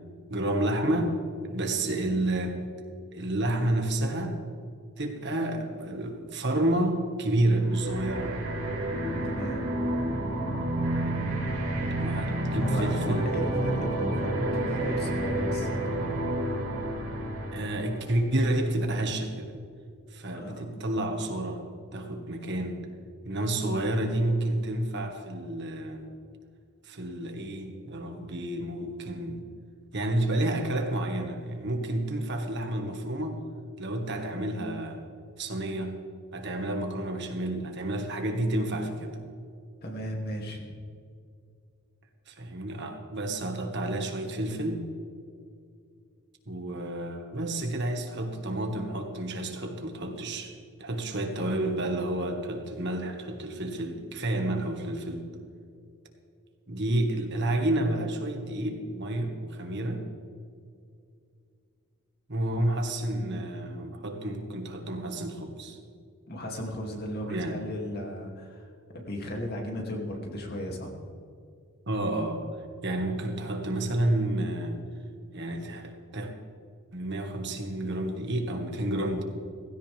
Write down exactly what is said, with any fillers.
جرام لحمة، بس ال- اللحمة نفسها تبقى فرمة كبيرة مش صغيرة. تمام. وهتجيب هو فلفل. الفرق ايه الفرق بين الفرمة الكبيرة والصغيرة بس؟ آه، الكبيرة دي بتبقى هشة كده، اه. فبتطلع عصارة تاخد مكان. إنما الصغيرة دي ممكن تنفع في ال في ال إيه يا ربي، ممكن يعني تبقى ليها أكلات معينة. يعني ممكن تنفع في اللحمة المفرومة لو أنت هتعملها في صينية، هتعملها بمكرونة بشاميل، هتعملها في الحاجات دي تنفع في كده. تمام ماشي. فاهمني؟ آه، بس هتقطع عليها شوية فلفل وبس كده. عايز تحط طماطم حط، مش عايز تحط ما تحطش. تحط شوية توابل بقى، اللي هو تحط الملح، تحط الفلفل، كفاية الملح والفلفل. دي ال- العجينة بقى شوية دقيق مية وخميرة ومحسن. آه، حط ممكن تحط محسن خبز. محسن الخبز ده اللي هو يعني بيخلي ال... بيخلي العجينة تكبر كده شوية صح؟ اه اه يعني ممكن تحط مثلا، آه، يعني تاخد مية وخمسين جرام دقيق أو ميتين جرام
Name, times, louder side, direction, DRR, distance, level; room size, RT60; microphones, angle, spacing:
voice 1, 0.3-1.2 1.4-2.6 3.1-4.4 5.0-8.3 12.0-13.3 17.5-19.6 20.1-21.6 21.9-22.8 23.2-26.0 26.8-29.4 29.9-33.4 33.8-35.0 35.4-36.0 36.3-39.2 42.3-44.9 46.5-50.5 50.8-55.3 56.7-60.1 62.3-65.8 67.3-67.6 71.9-72.5 72.8-74.8 75.3-76.3 76.9-79.2, right 1 dB, 55° right, 4 dB, 1.6 m, -30 dB
sound 1, 7.7-18.2, right 1 dB, 80° right, 3.0 m, -30 dB
voice 2, 9.2-9.6 12.5-15.7 20.3-20.7 39.8-40.7 66.3-70.9, equal, 45° left, 0 dB, 2.5 m, -35 dB
16.5 x 16.0 x 3.5 m, 2.3 s
head